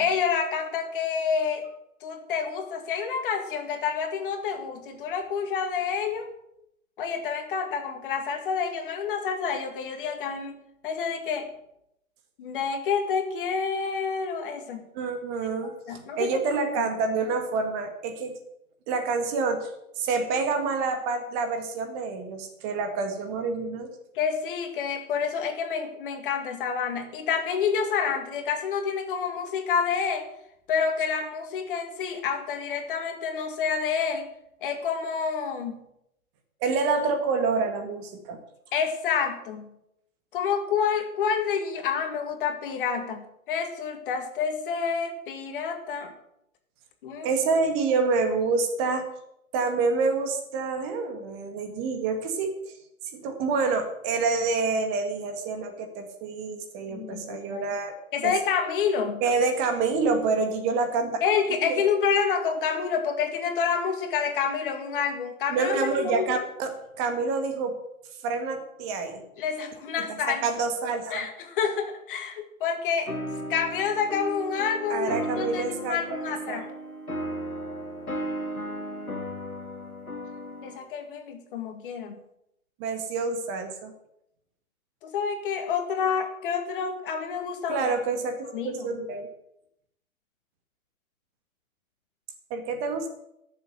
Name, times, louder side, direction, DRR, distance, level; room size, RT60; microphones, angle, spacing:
voice 1, 0.0-1.7 2.0-6.3 7.0-10.5 10.8-11.5 12.4-14.8 15.9-16.4 24.2-30.2 30.7-34.3 34.6-35.8 38.7-39.7 40.3-46.1 47.0-47.3 56.9-57.6 58.1-59.2 61.2-66.3 69.4-70.4 71.1-73.1 73.5-76.7 80.6-82.2 85.0-87.9 88.5-88.8, left 6 dB, 40° left, 6 dB, 1.9 m, -28 dB
voice 2, 14.9-15.8 16.2-18.4 18.9-19.7 20.0-23.9 36.6-38.4 47.2-49.1 49.5-52.5 53.1-58.0 58.2-58.3 59.2-61.2 61.7-61.8 65.5-67.8 68.2-69.2 70.1-71.3 74.9-76.0 76.5-76.6 82.8-83.9 87.7-89.3 92.5-93.1, right 4 dB, 25° right, 7 dB, 1.9 m, -27 dB
sound 1, 73.1-80.9, right 1 dB, 85° left, 2.0 m, -35 dB
14.0 x 7.3 x 7.9 m, 0.79 s
figure-of-eight pair, 120°, 42 cm